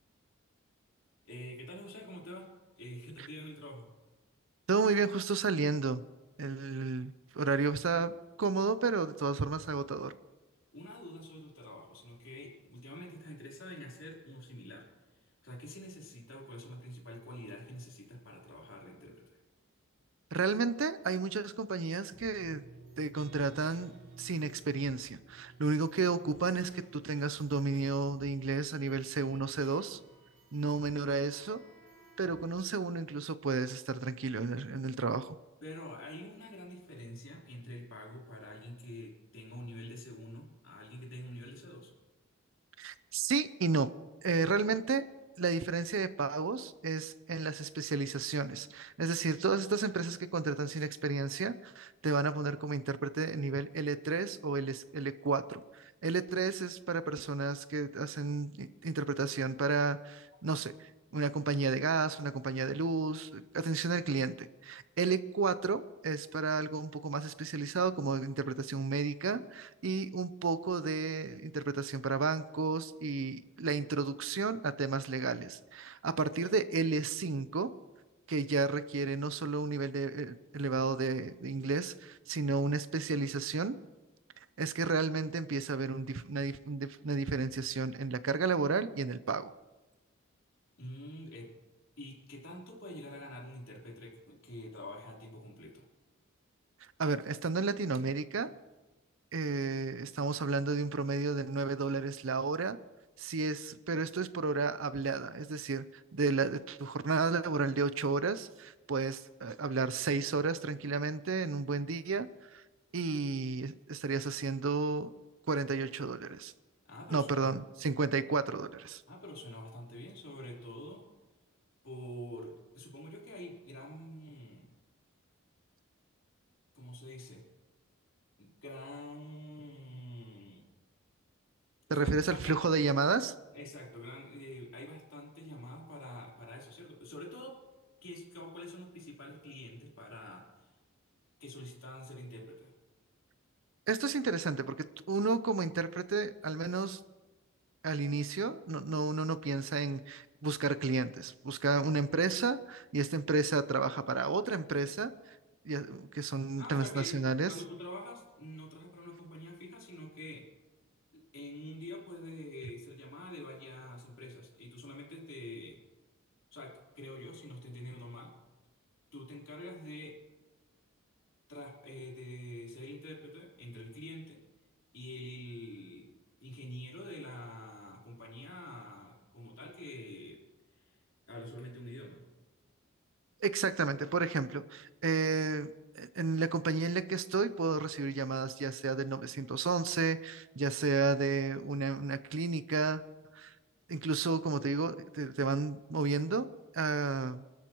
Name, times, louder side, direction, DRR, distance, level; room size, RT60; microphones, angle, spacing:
voice 1, 1.2-2.5 2.8-3.9 10.7-14.9 15.4-19.4 35.6-41.9 90.8-91.5 92.0-95.9 116.9-117.5 119.1-121.1 121.8-124.7 126.7-127.4 128.4-130.6 131.9-132.6 133.5-137.6 138.0-140.7 141.4-142.7 156.6-160.5 161.1-165.8 166.5-168.3 169.1-170.2 171.5-174.4 174.9-176.1 176.4-180.4 180.7-181.0 181.3-182.2, left 1 dB, 70° left, -2 dB, 3.7 m, -46 dB
voice 2, 4.7-6.0 6.4-10.1 20.3-22.6 23.0-23.9 24.2-30.0 30.5-31.6 32.2-35.4 42.8-43.9 44.2-45.1 45.4-77.7 78.3-83.8 84.6-89.5 97.0-98.5 99.3-102.8 103.2-105.8 106.1-112.3 112.9-115.1 115.5-116.5 117.1-119.0 131.9-133.3 143.9-147.0 147.8-155.1 155.6-157.5 183.4-193.0 193.4-193.5 193.9-196.5 196.7-197.4, right 4 dB, 70° right, 15 dB, 0.6 m, -32 dB
sound 1, 22.1-32.5, right 3 dB, 90° right, 6.1 m, -56 dB
28.5 x 13.0 x 3.0 m, 1.2 s
head